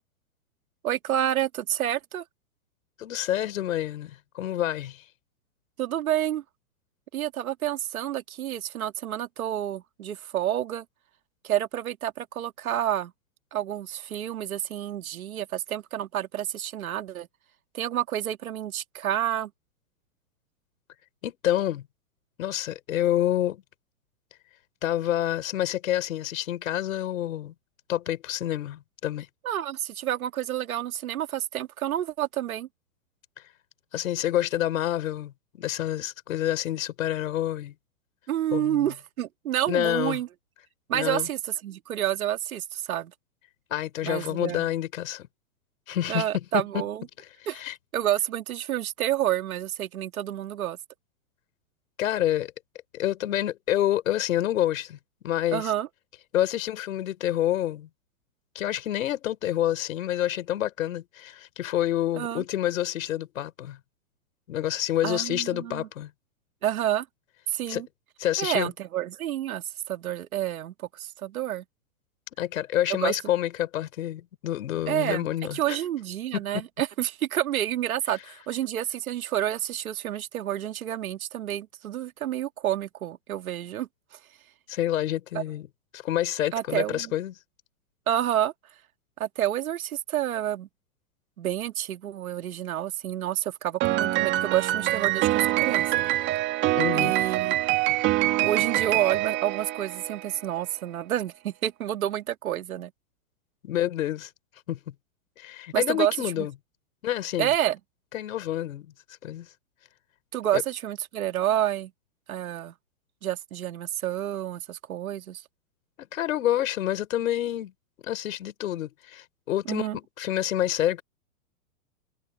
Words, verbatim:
Oi, Clara, tudo certo? Tudo certo, Mariana. Como vai? Tudo bem. E eu tava pensando aqui, esse final de semana tô de folga, quero aproveitar para colocar alguns filmes assim em dia. Faz tempo que eu não paro para assistir nada. Tem alguma coisa aí para me indicar? Então, nossa, eu tava. Mas você quer assim, assistir em casa eu topei pro cinema também. Ah, se tiver alguma coisa legal no cinema, faz tempo que eu não vou também. Assim, você gosta da Marvel, dessas coisas assim de super-herói? Ou... Hum, não Não, muito, mas eu não. assisto assim, de curiosa eu assisto, sabe? Ah, então já Mas vou mudar a é, indicação. ah, tá bom. Eu gosto muito de filme de terror, mas eu sei que nem todo mundo gosta. Cara, eu também. Eu, eu assim, eu não gosto. Mas Aham. eu assisti um filme de terror que eu acho que nem é tão terror assim, mas eu achei tão bacana. Que foi o Ah, Último Exorcista do Papa. Um negócio assim, o Exorcista do ah, Papa. aham, sim. Você É, é um assistiu? terrorzinho, assustador. É, um pouco assustador. Ai, cara, eu Eu achei mais gosto. cômica a parte do, do É, demônio é lá. que hoje em dia, né, fica meio engraçado. Hoje em dia, assim, se a gente for assistir os filmes de terror de antigamente também, tudo fica meio cômico, eu vejo. Sei lá, a gente ficou mais cético, né, Até pras o. coisas. Aham. Até o Exorcista bem antigo, o original, assim, nossa, eu ficava com muito medo, porque eu gosto de filmes de terror desde que eu sou criança, né? Uhum. E hoje em dia eu olho algumas coisas assim, eu penso, nossa, nada a ver, mudou muita coisa, né? Meu Deus. Mas Ainda tu bem que gosta de filme. mudou. Né, assim, É, fica inovando essas coisas. tu Eu, gosta de filme de super-herói, ah, de, as- de animação, essas coisas. cara, eu gosto, mas eu também assisto de tudo. O último Uhum. filme, assim, mais sério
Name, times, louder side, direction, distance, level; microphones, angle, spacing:
voice 1, 0.8-2.2 5.8-6.4 7.1-10.8 11.4-13.1 13.5-17.3 17.7-19.5 29.4-32.7 38.3-40.3 40.9-43.1 44.0-44.7 46.1-47.1 47.5-47.6 47.9-50.8 55.5-55.9 62.2-62.4 65.0-65.9 66.6-67.1 67.5-67.9 68.4-71.6 73.0-73.1 74.9-83.9 85.3-85.4 86.5-87.1 88.1-88.5 89.2-90.7 91.4-96.1 96.9-97.5 98.4-102.9 105.7-106.5 107.4-107.8 110.3-111.9 112.3-112.7 113.2-115.4 119.7-120.0, right 11 dB, 75° right, 2.4 m, -29 dB
voice 2, 3.0-5.0 21.2-21.8 22.4-23.6 24.8-27.5 27.9-29.3 33.9-37.7 38.5-38.9 39.7-40.2 40.9-41.3 43.7-45.3 45.9-46.3 47.5-47.7 52.0-52.5 52.9-55.0 55.2-55.7 56.3-57.9 58.6-63.8 64.5-66.1 67.7-67.8 68.2-68.7 72.4-75.8 76.3-76.4 84.7-85.7 85.9-87.3 96.8-97.2 103.6-104.3 104.7-104.8 105.4-106.5 107.0-107.5 108.1-108.9 109.2-109.5 110.5-110.6 116.0-117.7 118.0-121.0, left 12 dB, 70° left, 5.7 m, -28 dB
Piano, 93.8-100.3, right 16 dB, 25° right, 1.6 m, -25 dB
hypercardioid pair, 145°, 43 cm